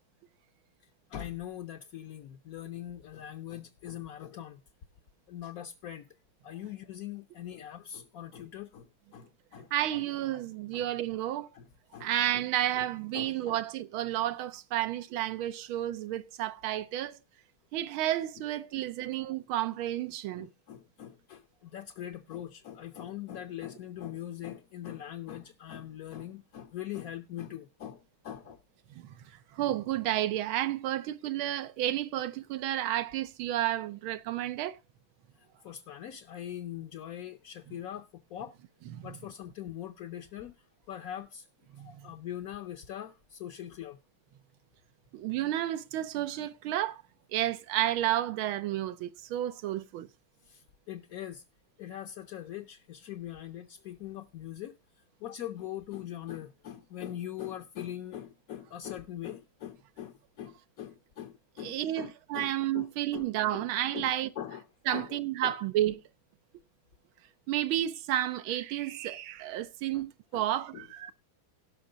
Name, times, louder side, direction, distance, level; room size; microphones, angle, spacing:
voice 1, 1.1-4.6 5.3-6.1 6.4-10.0 10.3-10.4 10.7-10.9 11.5-12.4 12.7-12.9 13.1-13.6 19.1-19.2 20.4-28.6 35.4-38.6 39.0-41.5 41.8-44.0 50.4-51.4 51.8-54.7 55.2-64.7 64.9-65.6 69.9-70.1 70.3-70.5 70.7-71.1, left 11 dB, 60° left, 0.9 m, -42 dB
voice 2, 9.7-11.5 12.0-17.2 17.7-20.5 28.9-29.1 29.5-34.8 38.9-39.1 41.8-42.0 45.1-47.0 47.3-50.1 61.6-64.3 64.9-66.0 67.5-71.1, right 13 dB, 90° right, 1.6 m, -31 dB
17.0 x 6.0 x 3.8 m
omnidirectional pair, 2.2 m